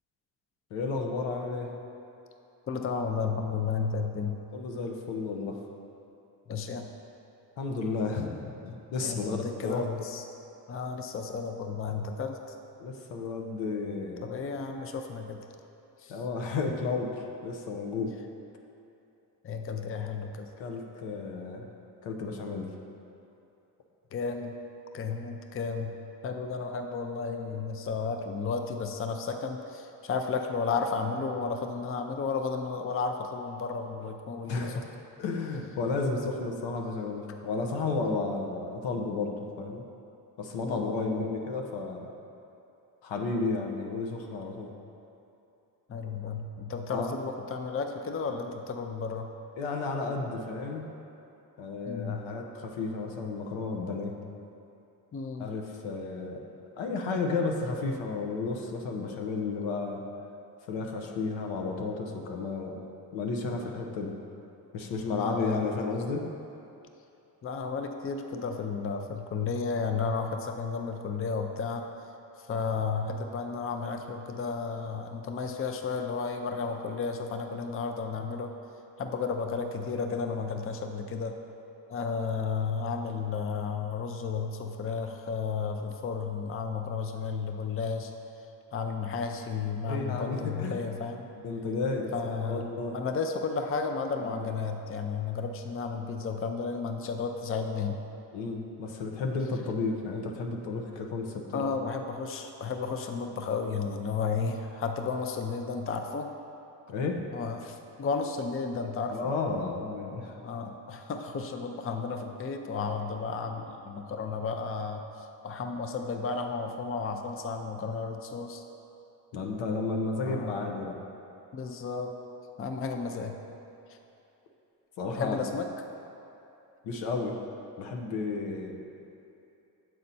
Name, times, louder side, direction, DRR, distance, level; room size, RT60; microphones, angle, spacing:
voice 1, 0.7-1.7 4.5-5.6 7.6-9.8 12.8-14.3 16.1-18.1 20.6-21.7 22.0-22.7 34.4-34.8 35.2-39.9 40.4-42.1 43.0-44.7 46.9-47.1 49.6-50.8 51.6-54.1 55.4-56.4 56.8-60.0 60.7-62.8 63.1-64.1 64.7-66.2 89.9-90.8 91.4-92.1 92.4-93.0 94.2-94.5 98.3-101.7 106.9-107.2 109.1-110.4 119.3-121.0 125.0-125.4 126.8-127.4 127.8-128.8, left 3 dB, 80° left, 2 dB, 0.8 m, -32 dB
voice 2, 2.7-4.4 6.5-6.9 9.0-10.2 10.7-12.4 14.2-15.4 16.0-16.2 19.4-20.5 24.1-24.6 24.9-26.0 26.2-34.7 40.6-41.2 45.9-49.3 51.9-52.2 55.1-55.5 65.2-65.8 67.4-71.8 72.5-78.5 79.0-81.4 81.9-88.1 88.7-91.3 92.1-92.7 92.9-98.0 101.5-106.3 107.3-109.3 110.4-115.0 115.4-118.6 120.3-120.7 121.5-122.1 122.6-123.4 125.1-125.7, left 5 dB, 30° left, 5 dB, 0.5 m, -33 dB
7.7 x 4.2 x 4.0 m, 2.8 s
supercardioid pair, 70°, 45 cm